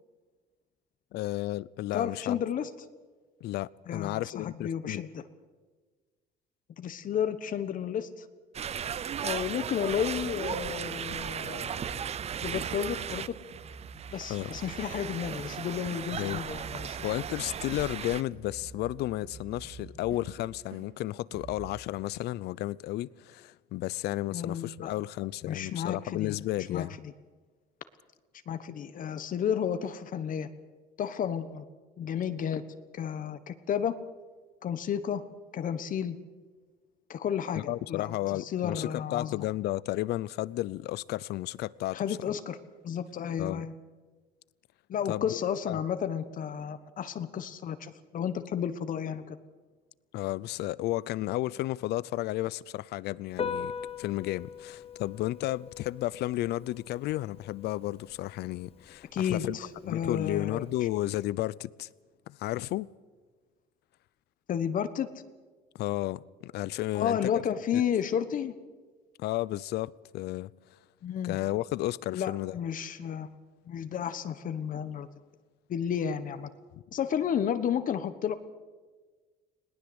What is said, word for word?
أه لا تعرف مش عارف. شندر ليست؟ لا انا عارف انصحك بيه انترستيلر. بشده. انترستيلر، شندر ليست، آه ممكن والله. ذا جاد برضه. بس اه بس مش فاكر حاجه في دماغي، بس دول يعني اللي جاي. ممكن. هو انترستيلر جامد بس برضه ما يتصنفش الاول خمسة، يعني ممكن نحطه اول عشرة مثلا، هو جامد قوي بس يعني ما نصنفوش من لا، اول خمسة يعني مش معاك بصراحة في دي، بالنسبة مش لي معاك في يعني. دي، مش معاك في دي. آه سرير هو تحفه فنيه، تحفه من من جميع الجهات، ك... ككتابه، كموسيقى، كتمثيل، ككل حاجه. اه لا، بصراحة هو انترستيلر الموسيقى آه بتاعته عظمه. جامدة، وتقريبا خد الأوسكار في الموسيقى بتاعته خدت بصراحة. اوسكار بالظبط، ايوه اه. ايوه. لا، طب والقصه اصلا عامه انت من احسن القصص اللي هتشوفها لو انت بتحب الفضاء يعني كده. آه بس هو كان أول فيلم فضاء أتفرج عليه، بس بصراحة عجبني يعني، فيلم جامد. طب وأنت بتحب أفلام ليوناردو دي كابريو؟ أنا بحبها برضو بصراحة يعني. أحلى اكيد. فيلم حبيته آه ليوناردو ذا ديبارتد، عارفه؟ ذا ديبارتد. اه الفيلم اه، اللي إنتاج هو كان فيه ألفين وستة. شرطي. اه بالظبط آه. كان مم. واخد أوسكار الفيلم لا، ده. مش مش ده احسن فيلم ليوناردو بالليه يعني عامه. احسن فيلم ليوناردو ممكن احط له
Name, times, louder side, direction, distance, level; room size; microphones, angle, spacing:
voice 1, 1.1-2.4 3.4-5.1 14.3-14.6 16.1-16.4 17.0-26.9 37.6-42.2 43.4-43.6 45.1-45.4 45.7-45.8 50.1-59.6 59.8-61.9 62.3-62.9 65.7-67.3 69.2-70.5 71.2-72.5 76.7-76.8, left 16 dB, 75° left, 0.6 m, -33 dB
voice 2, 1.9-2.7 3.9-5.2 6.8-8.2 9.2-12.0 12.4-13.3 14.1-17.1 24.3-24.9 25.5-26.9 28.5-30.5 31.0-31.6 32.0-32.6 32.9-34.0 34.6-35.2 35.5-36.2 37.1-39.4 41.9-42.6 42.8-43.7 44.9-49.4 59.1-60.6 64.5-65.1 66.9-68.5 71.0-71.4 72.1-73.3 73.7-75.1 75.7-76.5 76.9-78.4, left 8 dB, 55° left, 1.2 m, -32 dB
sound 1, 8.5-18.2, right 8 dB, 40° right, 0.6 m, -36 dB
sound 2, 9.9-21.8, right 5 dB, 65° right, 2.2 m, -48 dB
Piano, 53.3-61.3, left 6 dB, 35° left, 1.1 m, -42 dB
20.5 x 18.5 x 8.0 m
cardioid pair, 110°, 17 cm